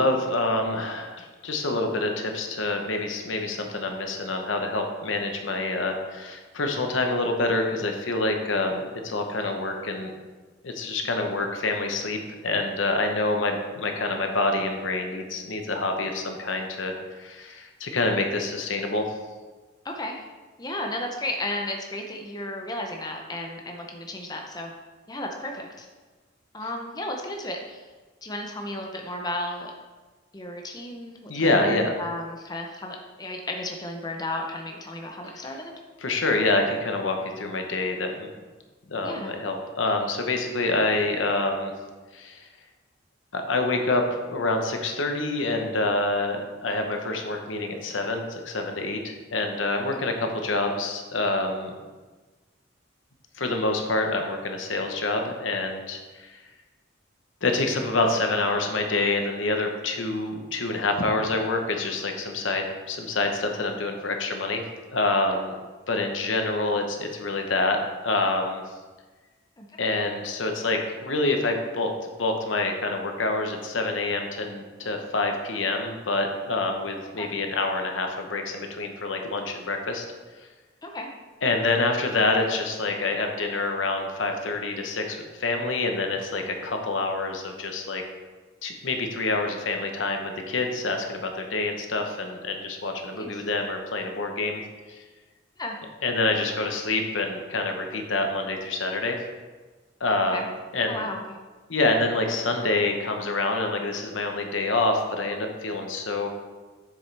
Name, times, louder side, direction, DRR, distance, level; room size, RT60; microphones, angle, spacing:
voice 1, 0.0-10.1 10.6-19.0 31.3-31.9 36.0-38.3 38.9-41.7 42.1-42.5 43.3-51.8 53.4-56.4 57.4-64.6 64.9-65.5 65.9-67.8 68.0-68.6 69.8-71.9 72.2-80.1 81.4-88.0 88.6-94.6 94.9-95.0 96.0-99.2 100.0-101.1 101.7-106.3, left 2 dB, 85° left, 4 dB, 1.0 m, -27 dB
voice 2, 19.8-20.2 20.6-24.7 25.1-25.9 26.5-27.8 28.2-29.7 30.3-35.7 39.0-39.3 65.3-65.4 69.6-69.7 77.2-77.3 80.8-81.1 93.2-93.4 95.6-95.8 100.3-100.5 100.9-101.4, left 1 dB, 20° left, 1 dB, 0.7 m, -34 dB
7.4 x 7.1 x 3.4 m, 1.3 s
head